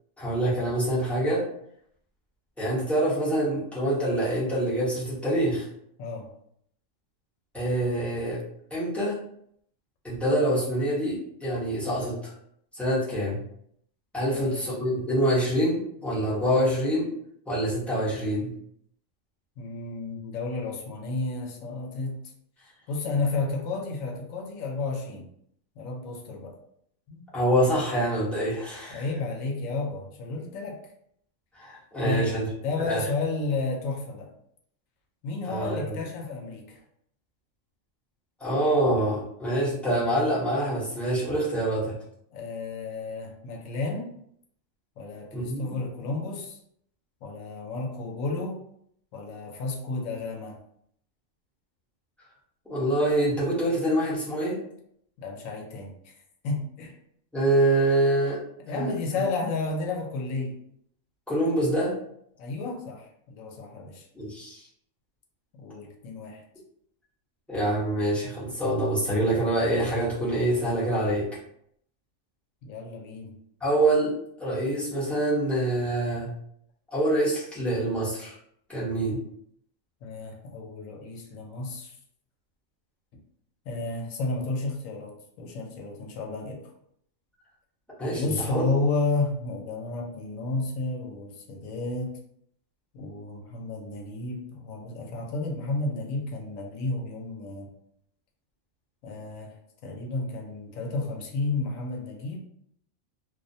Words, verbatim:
هقول لك انا مثلا حاجه. يعني انت تعرف مثلا، طبعا انت اللي انت اللي جايب سيره التاريخ. اه. آه، امتى الدوله العثمانيه دي يعني سقطت؟ سنه كام؟ ألف وتسعمية واتنين وعشرين ولا أربعة وعشرين ولا ستة وعشرين؟ مم، الدولة العثمانية سقطت. بص أنا في اعتقادي في اعتقادي أربعة وعشرين. يا رب استر بقى. هو صح يعني مبدئيا. عيب عليك يابا، مش أنا قلت لك. ماشي طيب هديك ده في بقى الاخر. سؤال آه، تحفة بقى. مين هو اللي اه اكتشف أمريكا؟ اه ماشي، انت معلق معاها بس ماشي، قول اختياراتك. آه ماجلان، ولا مهم. كريستوفر كولومبوس، ولا ماركو بولو، ولا فاسكو دا غاما؟ والله انت كنت قلت تاني واحد اسمه ايه؟ لا مش هعيد تاني. آه يا عم آه دي سهلة، احنا واخدينها في الكلية. كولومبوس ده. أيوه صح، اللي هو صح يا باشا. ماشي. قول اتنين واحد. يا عم ماشي خلصانة، بص هجيب لك انا بقى ايه حاجة تكون ايه سهلة كده عليك. يلا بينا. اول رئيس مثلا، آه، اول رئيس ل- لمصر كان مين؟ آه أول رئيس لمصر. آه استنى، ما تقولش اختيارات، ما تقولش اختيارات، إن شاء الله هجيبها. ماشي انت بص حر. هو جمال عبد الناصر والسادات ومحمد نجيب. هو بس أعتقد محمد نجيب كان قبليهم يوم. آه تقريبا كان تلاتة وخمسين محمد نجيب.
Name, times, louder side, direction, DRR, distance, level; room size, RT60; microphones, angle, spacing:
voice 1, 0.2-1.4 2.6-5.7 7.5-8.4 8.7-9.2 10.0-12.3 12.7-13.4 14.1-17.1 17.5-18.5 27.3-29.0 31.6-32.5 32.9-33.0 35.4-36.0 38.4-41.9 45.3-45.7 52.7-54.6 57.3-58.4 58.7-59.3 61.3-61.9 64.1-64.6 67.5-71.3 73.6-74.1 74.4-76.3 76.9-78.4 78.7-79.2 88.0-88.6, right 1 dB, ahead, -9 dB, 0.7 m, -25 dB
voice 2, 14.2-14.6 19.6-22.2 22.9-25.3 25.8-26.6 27.1-27.2 28.9-30.8 32.0-34.3 35.2-36.8 42.3-44.1 45.0-46.6 47.2-48.6 49.1-50.6 55.2-56.1 56.4-56.9 58.7-60.6 62.4-64.1 65.5-66.4 72.6-73.3 80.0-81.9 83.7-86.7 88.1-92.2 92.9-97.7 99.0-99.5 99.8-102.4, left 3 dB, 90° left, 1 dB, 1.0 m, -32 dB
2.4 x 2.0 x 2.6 m, 0.70 s
omnidirectional pair, 1.3 m